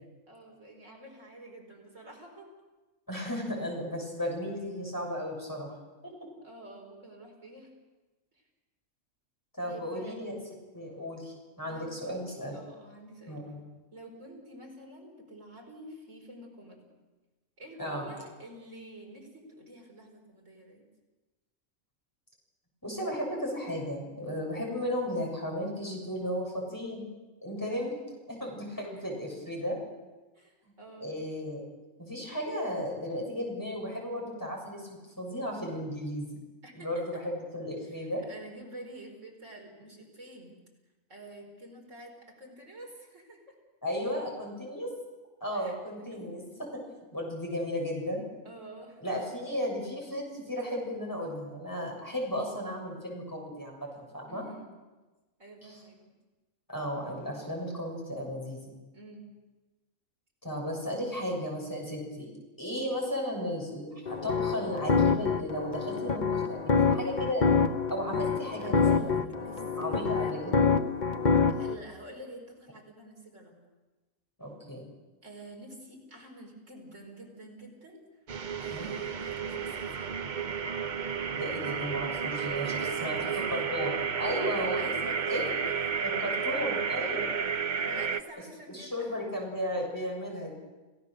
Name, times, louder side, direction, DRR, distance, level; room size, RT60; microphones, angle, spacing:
voice 1, 0.3-2.5 6.4-7.7 8.3-8.4 9.6-10.2 11.7-13.4 13.9-17.0 17.6-20.8 28.8-29.0 30.3-31.1 36.6-37.2 37.8-40.5 41.1-43.6 45.5-45.8 46.1-46.2 48.4-49.0 54.3-54.7 55.4-56.0 58.9-59.2 68.6-70.5 71.5-73.5 75.2-78.0 78.6-80.0 82.5-83.5 84.8-85.9 87.7-89.1, right 1 dB, 65° right, 0 dB, 5.1 m, -48 dB
voice 2, 3.1-5.7 6.0-6.1 9.6-10.3 10.7-12.6 13.3-13.6 17.8-18.1 22.8-27.1 27.4-28.0 28.3-29.8 30.6-30.7 31.0-31.6 32.0-36.4 36.7-38.2 43.8-44.9 45.4-46.8 47.1-48.3 49.0-54.4 55.6-55.8 56.7-58.7 60.4-62.3 62.6-67.4 67.9-69.3 69.8-70.5 74.4-74.9 78.7-78.9 81.3-83.2 83.5-85.6 86.0-87.3 88.7-90.5, equal, 15° left, -2 dB, 6.8 m, -35 dB
sound 1, 64.1-71.7, left 5 dB, 40° left, 1.0 m, -26 dB
sound 2, 78.3-88.2, right 6 dB, 40° right, 0.8 m, -32 dB
29.0 x 17.5 x 6.7 m, 1.2 s
omnidirectional pair, 1.4 m